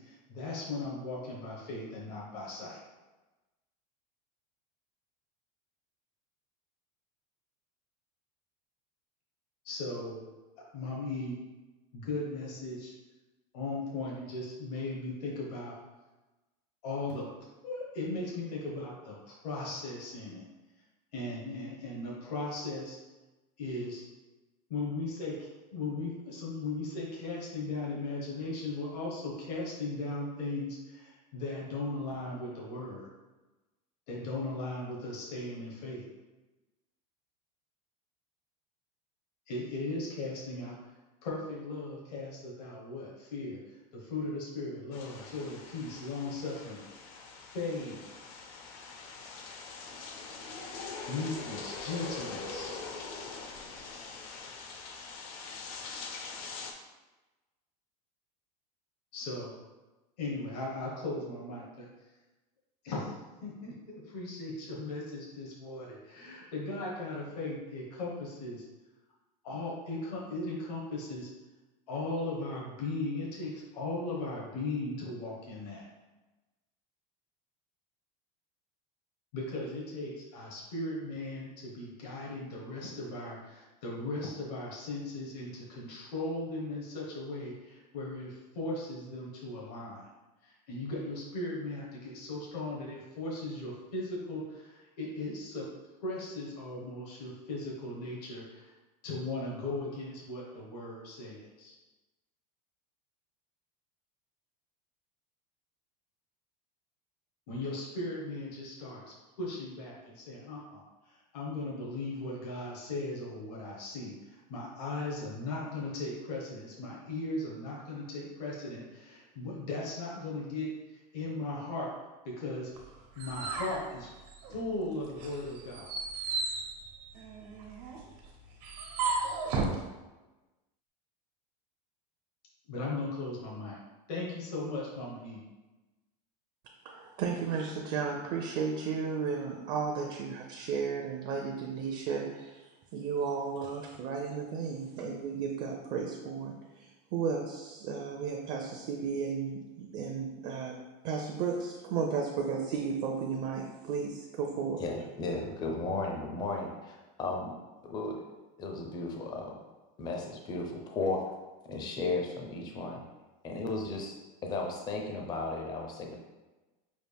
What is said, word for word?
That's when I'm walking by faith and not by sight. So, Mom E, good message, on point. Just made me think about all the. It makes me think about the process in it, and and and the process is when we say when we some when you say casting down imaginations, we're also casting down things that don't align with the word, that don't align with us staying in faith. It, it is casting out. Perfect love casteth out what? Fear. The fruit of the Spirit, love, joy, peace, long suffering, faith, meekness, gentleness. So anyway, I, I'll close my mic, but appreciate your message this morning. The God kind of faith encompasses all, it, it encompasses all of our being. It takes all of our being to walk in that, because it takes our spirit man to be guiding the rest of our the rest of our senses and to control them in such a way where it forces them to align. And you got your spirit man have to get so strong that it forces your physical, it, it suppresses almost your physical nature to want to go against what the word says. When your spirit man just starts pushing back and saying, uh-uh, I'm going to believe what God says over what I see. My eyes are not going to take precedence. My ears are not going to take precedent. That's not going to get in my heart, because my heart is full of the word of God. But I'm going to close my mic. Thank you so much, Mama E. Thank you, Minister John. Appreciate you and all that you have shared. And Lady Denisha, you all are right in the vein, and we give God praise for it. Who else? Uh, we have Pastor C B and and uh, Pastor Brooks. Come on, Pastor Brooks. I see you've opened your mic. Please go forward. Yeah, yeah. Good morning. Good morning. Um, it was a beautiful uh, message, beautiful pour and shares from each one. And it was just, as I was thinking about it, I was thinking,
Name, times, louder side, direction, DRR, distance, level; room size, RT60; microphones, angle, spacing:
voice 1, 0.0-2.8 9.6-10.2 10.7-11.4 11.9-12.9 13.5-15.8 16.8-17.3 17.6-20.4 21.1-23.0 23.6-24.0 24.7-33.1 34.1-36.0 39.5-40.8 41.2-46.8 47.5-48.0 51.1-52.8 59.1-59.5 60.2-61.9 62.8-68.6 69.4-71.3 71.9-75.9 79.3-90.1 90.4-95.7 96.0-98.7 99.0-101.7 107.5-109.1 109.4-121.9 122.2-122.7 123.1-124.1 124.5-126.0 132.7-133.8 134.1-135.4, left 2 dB, 80° left, -3 dB, 1.5 m, -37 dB
sound 1, 44.9-56.7, left 4 dB, 60° left, 0.7 m, -43 dB
sound 2, 122.8-124.7 125.2-129.8, right 4 dB, 80° right, 1.0 m, -35 dB
voice 2, 136.8-142.6 142.9-150.8 151.0-154.8, right 6 dB, 40° right, 1 dB, 0.5 m, -34 dB
voice 3, 154.8-157.5 157.8-158.2 158.6-159.5 160.0-161.2 161.7-163.0 163.4-164.2 164.4-166.2, left 3 dB, 20° left, 1 dB, 0.5 m, -35 dB
6.1 x 2.4 x 3.4 m, 1.1 s
supercardioid pair, 170°, 20 cm